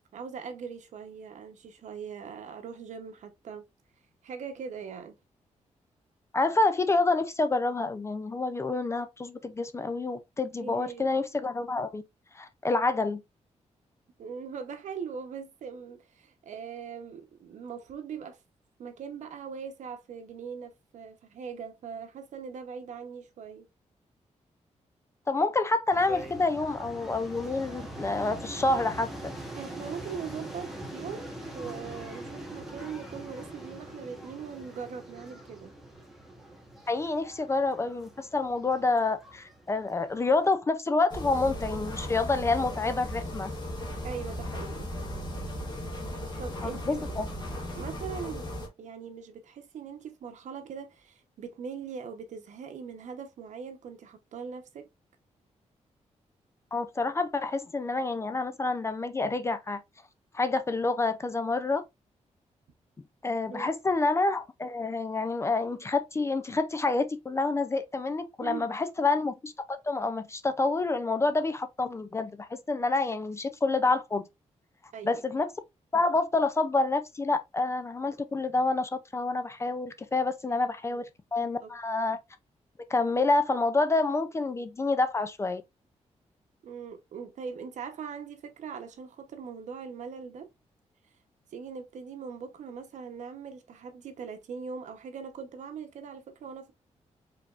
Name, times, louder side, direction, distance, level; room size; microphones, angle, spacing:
voice 1, 0.1-3.6 4.2-5.1 10.6-11.0 14.2-18.4 18.8-23.7 29.5-35.7 44.0-44.9 46.1-47.1 47.7-48.5 48.8-54.9 63.5-63.7 68.4-68.7 74.9-75.2 80.5-81.1 81.4-81.8 86.6-90.5 91.5-96.7, right 6 dB, 85° right, 0.9 m, -41 dB
voice 2, 6.3-12.0 12.4-13.2 25.3-29.1 36.9-43.5 46.9-47.3 56.7-59.8 60.3-61.8 63.2-74.2 75.0-75.5 75.9-82.2 82.9-85.6, left 3 dB, 25° left, 0.4 m, -28 dB
sound 1, 25.9-40.5, right 1 dB, ahead, 1.2 m, -43 dB
sound 2, 41.1-48.7, left 1 dB, 40° left, 1.6 m, -36 dB
5.0 x 3.4 x 2.4 m
wide cardioid pair, 155°, 12 cm